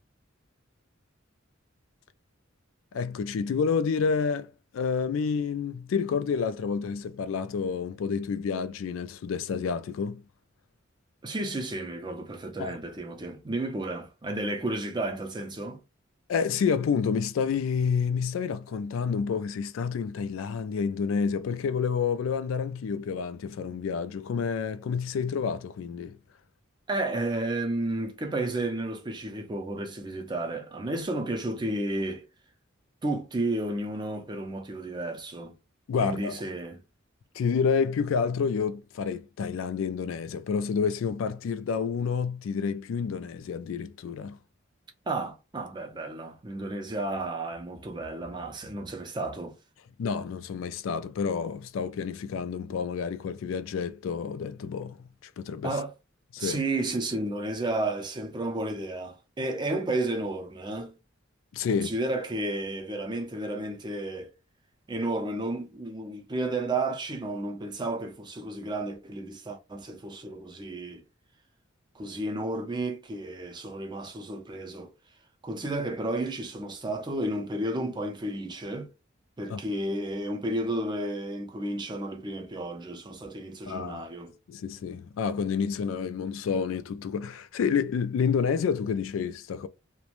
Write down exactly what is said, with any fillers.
Eccoci, ti volevo dire, eh, mi- ti ricordi l'altra volta che si è parlato un po' dei tuoi viaggi nel sud-est asiatico? Sì, sì, sì, mi ricordo perfettamente, Timothy. Dimmi pure, hai delle curiosità in tal senso? Eh sì, appunto, mi stavi, mi stavi raccontando un po' che sei stato in Thailandia, Indonesia, perché volevo, volevo andare anch'io più avanti a fare un viaggio. Come, come ti sei trovato quindi? Eh, ehm, che paese nello specifico vorresti visitare? A me sono piaciuti tutti, ognuno per un motivo diverso. Quindi Guarda, se... ti direi più che altro io farei Thailandia e Indonesia, però se dovessimo partire da uno ti direi più Indonesia addirittura. Ah, ah, beh, bella. L'Indonesia è molto bella, ma se- non sei mai stato? No, non sono mai stato, però stavo pianificando un po' magari qualche viaggetto, ho detto, boh, ci potrebbe essere. Ah, Sì, sì, sì, sì, l'Indonesia è sempre una buona idea. È, è un paese enorme, eh? sì, Considera che è veramente, veramente enorme. Non- prima di andarci non, non pensavo che fosse così grande, che le distanze fossero così, così enormi, che sono rimasto sorpreso. Considera che però io ci sono stato in un periodo un po' infelice, ah, perché è un periodo dove incominciano le prime piogge, sono stato inizio ah, gennaio. sì, sì. Ah, quando iniziano i monsoni e tutto quello. Sì, l- l'Indonesia, tu che dicevi sta cosa?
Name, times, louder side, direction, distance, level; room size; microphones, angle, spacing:
voice 1, 2.9-10.2 12.6-12.8 16.3-26.2 35.9-36.3 37.3-44.4 50.0-55.7 56.3-56.6 61.5-61.9 79.5-79.6 83.7-84.1 84.5-89.7, left 6 dB, 80° left, 0.3 m, -29 dB
voice 2, 11.2-15.8 26.9-32.2 33.0-35.5 36.0-36.8 45.1-49.6 55.6-55.9 56.4-60.9 61.7-64.3 64.9-71.0 71.9-74.9 75.4-78.9 79.4-84.3, right 2 dB, 25° right, 0.5 m, -32 dB
2.5 x 2.1 x 2.9 m
head